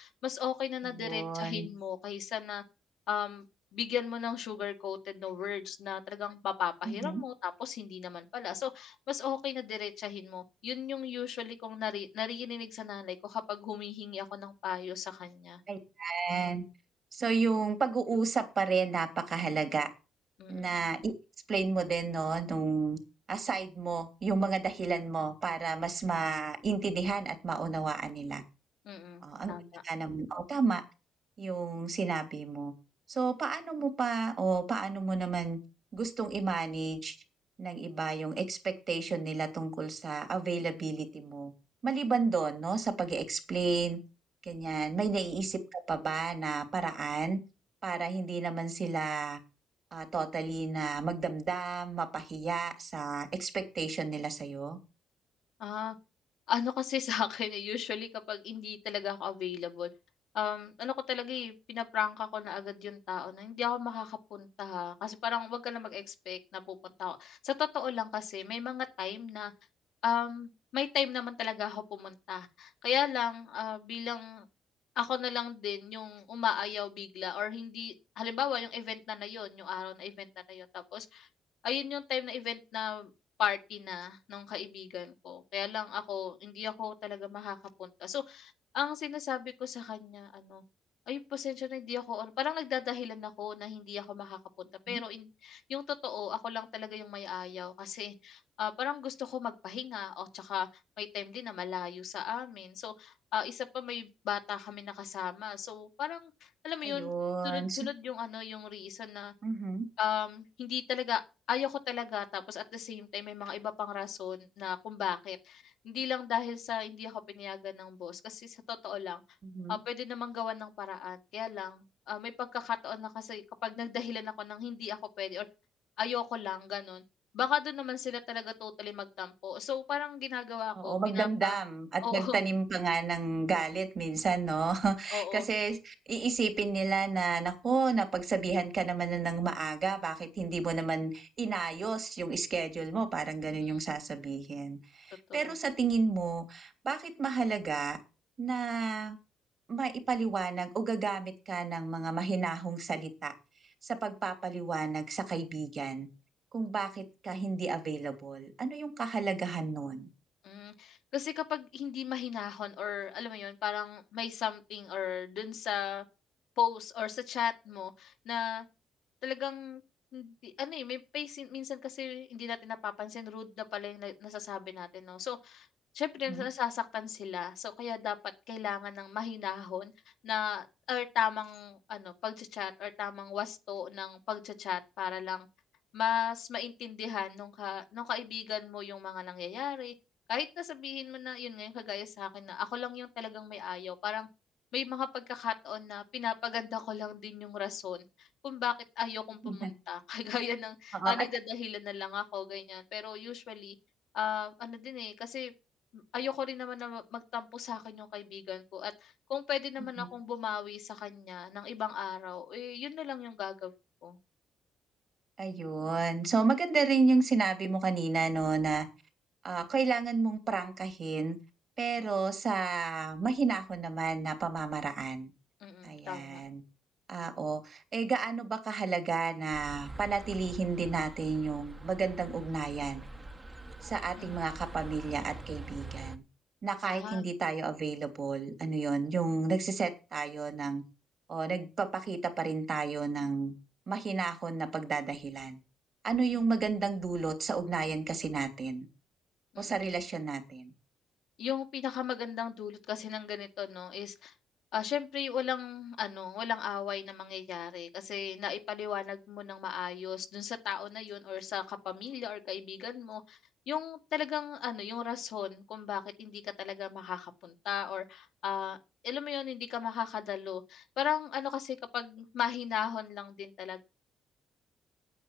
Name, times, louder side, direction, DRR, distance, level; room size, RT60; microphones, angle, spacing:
voice 1, 0.0-2.6 3.1-3.5 3.7-15.6 20.4-20.7 28.9-29.8 55.6-56.0 56.5-59.9 60.3-69.5 70.0-74.4 75.0-81.3 81.6-83.1 83.4-90.6 91.1-100.7 101.0-107.1 107.4-109.3 110.0-111.2 111.5-119.2 119.7-125.5 126.0-127.0 127.3-131.6 132.0-132.4 135.1-135.4 143.5-143.6 145.3-145.5 160.4-166.0 166.6-168.7 169.2-169.8 170.1-175.7 175.9-178.2 178.5-179.9 180.2-185.5 185.9-189.9 190.3-194.3 194.7-203.8 204.1-205.5 205.9-213.7 214.0-214.2 222.0-222.1 225.6-226.4 234.2-234.4 236.9-237.3 249.5-249.8 251.4-254.3 254.7-263.4 263.7-268.8 269.0-273.8, left 9 dB, 80° left, 5 dB, 1.9 m, -36 dB
voice 2, 0.9-1.7 6.8-7.2 15.7-16.6 17.1-19.9 20.5-21.1 21.5-23.0 23.3-28.4 29.2-29.5 29.8-30.8 31.4-32.7 33.1-35.6 35.9-37.2 37.6-41.5 41.8-44.0 44.4-47.4 47.8-49.4 49.9-54.8 94.9-95.0 106.8-107.9 109.4-109.9 119.4-119.8 130.7-148.0 148.4-149.2 149.7-153.3 153.8-156.1 156.5-160.1 176.3-176.4 199.4-199.7 201.0-201.3 210.0-210.1 215.4-218.9 219.4-221.4 221.8-225.3 225.8-226.6 227.1-233.0 233.8-236.2 236.6-240.8 241.3-243.5 243.9-245.6 246.0-248.9 249.6-250.7, right 4 dB, 45° right, 8 dB, 3.2 m, -32 dB
sound 1, 229.5-236.2, right 2 dB, 20° right, 1.4 m, -45 dB
9.1 x 8.8 x 7.5 m, 0.30 s
cardioid pair, 90°, 0 cm